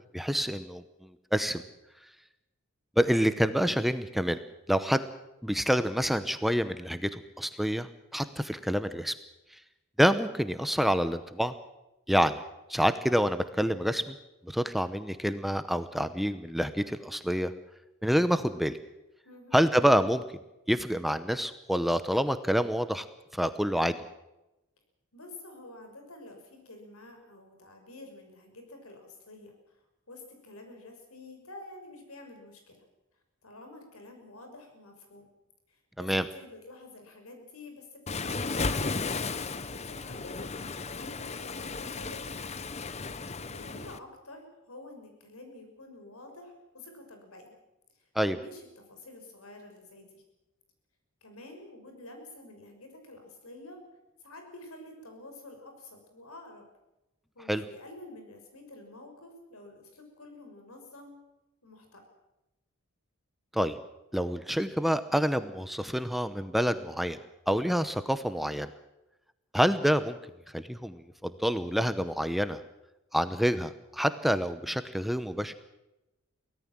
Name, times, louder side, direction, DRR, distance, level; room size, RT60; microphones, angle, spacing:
voice 1, 0.1-0.8 1.3-1.6 3.0-4.4 4.7-5.0 5.4-9.2 10.0-11.5 12.1-12.4 12.7-14.2 14.4-17.5 18.0-18.8 19.5-20.2 20.7-23.1 23.3-24.0 36.0-36.3 48.1-48.4 57.5-57.6 63.5-63.8 64.1-67.2 67.5-68.7 69.5-70.2 70.5-72.6 73.1-75.5, equal, ahead, 11 dB, 0.8 m, -27 dB
voice 2, 19.2-19.7 25.1-29.8 30.1-32.8 33.4-35.3 35.7-38.9 39.6-42.4 43.0-47.6 48.0-48.1 48.3-50.2 51.2-53.8 54.2-56.7 57.3-61.2 61.6-62.0, left 2 dB, 85° left, 4 dB, 6.1 m, -49 dB
Waves surf, 38.1-44.0, left 4 dB, 30° left, 0.8 m, -34 dB
24.0 x 17.5 x 7.5 m, 0.96 s
head